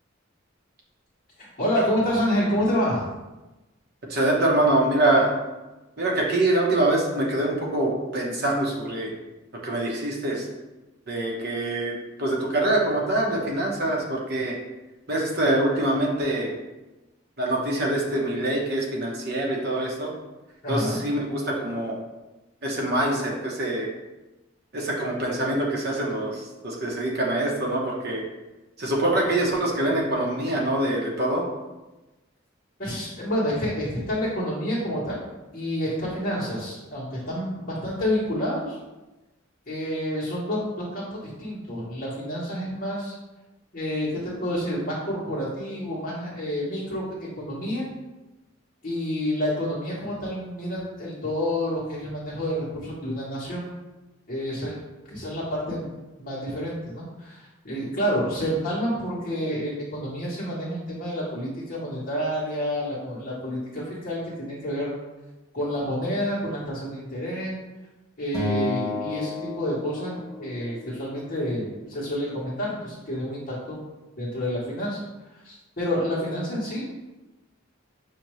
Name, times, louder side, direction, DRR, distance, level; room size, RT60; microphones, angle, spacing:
voice 1, 1.6-3.0 20.6-21.0 32.8-35.2 35.5-38.8 39.7-41.1 41.4-43.1 43.7-47.9 48.8-53.7 54.3-54.8 55.0-55.9 56.2-64.9 65.5-67.6 68.2-73.8 74.2-75.0 75.3-76.9, equal, 45° left, -11 dB, 1.3 m, -28 dB
voice 2, 4.1-5.3 6.0-9.1 9.6-10.5 11.1-11.9 12.2-14.5 15.1-16.5 17.4-20.1 20.7-21.9 22.6-23.9 24.7-28.2 28.8-31.4, right 1 dB, 50° right, -2 dB, 1.0 m, -24 dB
Acoustic guitar, 68.3-70.7, left 3 dB, 15° left, 1.3 m, -31 dB
6.2 x 2.7 x 3.1 m, 1.1 s
head